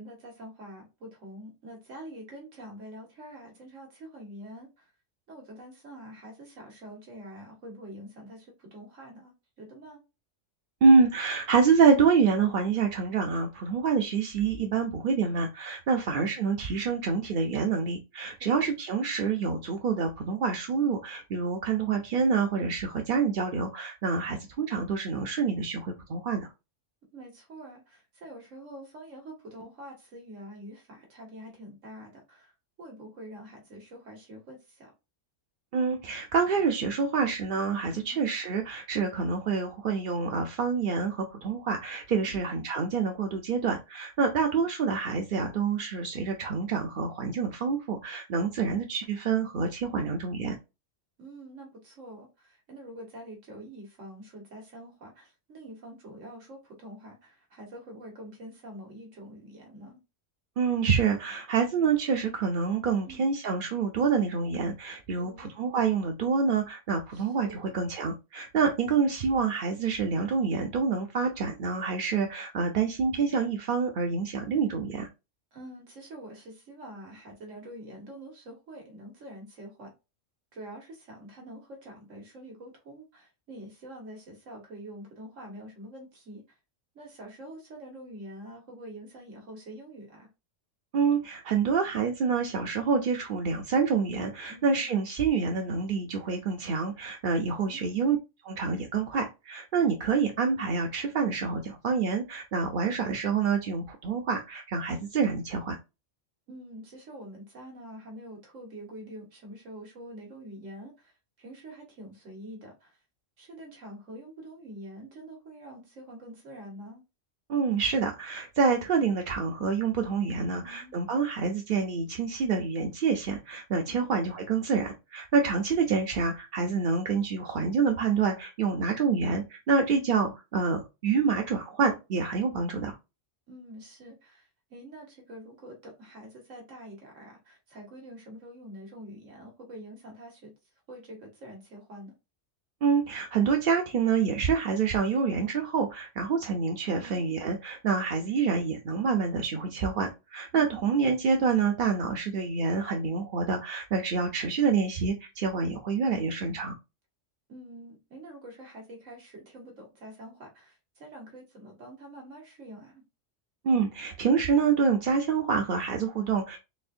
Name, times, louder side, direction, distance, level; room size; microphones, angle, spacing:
voice 1, 0.0-4.9 5.3-10.0 16.0-16.3 18.4-18.7 27.1-32.5 32.8-34.9 37.9-38.3 42.3-42.6 51.2-60.0 63.0-63.4 65.1-65.5 67.1-67.6 75.5-79.9 80.5-86.4 87.0-90.3 94.5-95.1 97.6-98.0 106.5-113.0 113.4-117.0 120.6-121.0 123.9-124.1 133.5-140.5 140.9-142.1 147.0-147.4 157.5-163.0, right 1 dB, 90° right, 2.0 m, -46 dB
voice 2, 10.8-26.5 35.7-50.6 60.6-75.1 90.9-98.2 98.4-105.8 117.5-132.9 142.8-156.7 163.6-166.6, right 5 dB, 50° right, 0.7 m, -27 dB
4.2 x 3.5 x 2.5 m
omnidirectional pair, 1.3 m